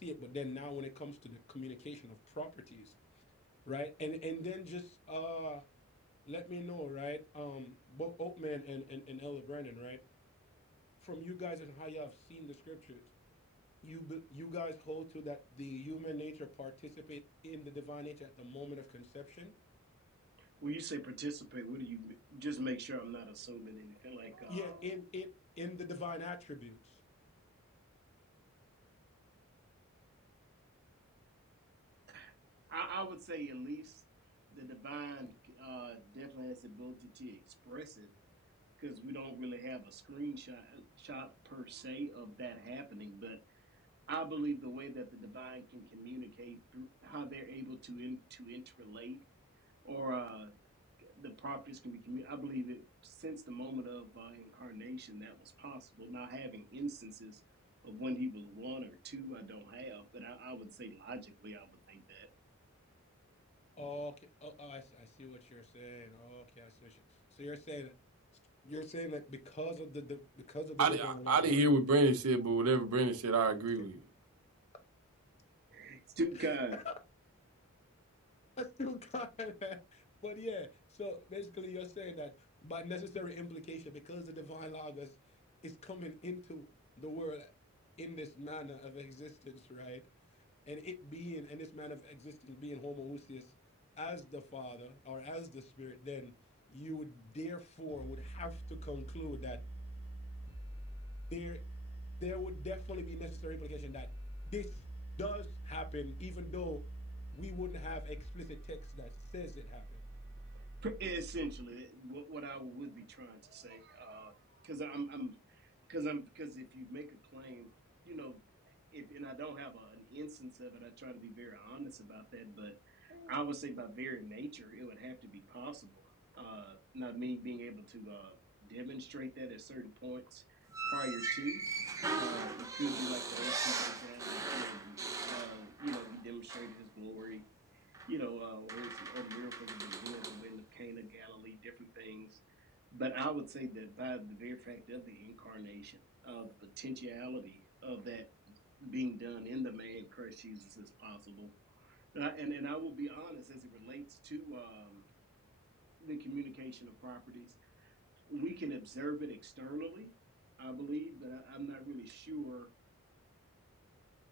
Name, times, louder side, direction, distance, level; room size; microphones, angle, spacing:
voice 1, 0.0-2.9 3.7-5.6 6.3-10.0 11.0-13.0 13.8-19.5 24.5-25.3 25.6-27.0 63.8-64.1 64.4-67.0 67.3-67.9 68.6-70.2 70.5-71.4 76.9-77.0 78.8-82.3 82.6-85.1 85.6-86.7 87.0-87.5 88.0-90.0 90.7-93.5 94.0-96.3 96.7-99.6 101.3-101.6 102.2-104.1 104.5-104.8 105.2-106.8 107.3-110.0, left 1 dB, 30° left, 0.6 m, -43 dB
voice 2, 20.4-24.9 32.1-32.3 32.7-34.0 34.5-38.1 38.8-43.4 44.1-49.2 49.8-50.5 51.0-57.4 57.8-62.3 75.7-76.8 110.8-117.7 118.0-118.4 118.9-125.9 126.3-128.4 128.6-130.6 130.9-131.6 132.1-137.4 137.7-148.3 148.8-151.5 151.8-155.0 156.0-157.5 157.8-157.9 158.3-160.1 160.6-162.7, right 2 dB, 45° right, 0.8 m, -43 dB
voice 3, 70.8-74.0, right 2 dB, 80° right, 0.7 m, -29 dB
sound 1, 97.9-111.6, right 1 dB, 70° left, 2.5 m, -46 dB
sound 2, 130.7-136.2 136.5-136.7 137.9-138.1 138.7-140.4, right 4 dB, 15° right, 0.4 m, -39 dB
4.7 x 3.9 x 2.5 m
head